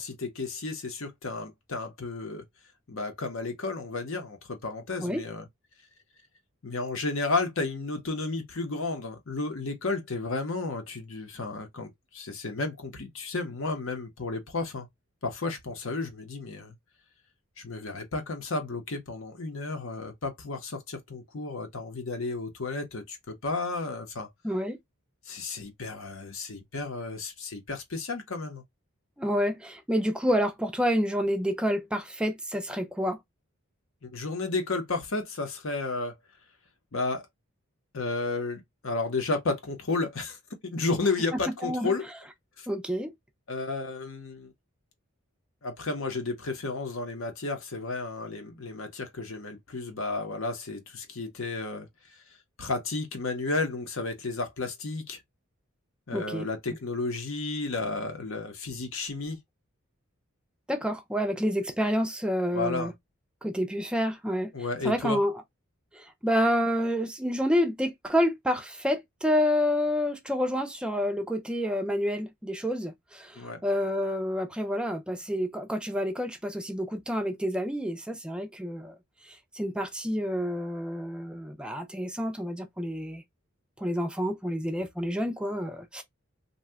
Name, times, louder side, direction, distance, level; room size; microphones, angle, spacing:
voice 1, 0.0-2.4 2.9-5.5 6.6-14.9 15.2-16.7 17.6-24.3 25.3-28.6 34.0-36.1 36.9-37.2 37.9-40.4 40.6-42.1 42.6-42.7 43.5-44.5 45.6-51.9 52.6-55.2 56.1-59.4 62.5-62.9 64.5-65.2 73.4-73.6, left 3 dB, 70° left, 0.9 m, -32 dB
voice 2, 24.4-24.8 29.2-33.2 41.5-41.9 42.7-43.1 56.1-56.5 60.7-62.9 63.4-64.5 64.8-65.4 65.9-78.9 79.2-83.2 83.8-86.0, equal, 5° right, 0.4 m, -28 dB
2.7 x 2.3 x 3.3 m
head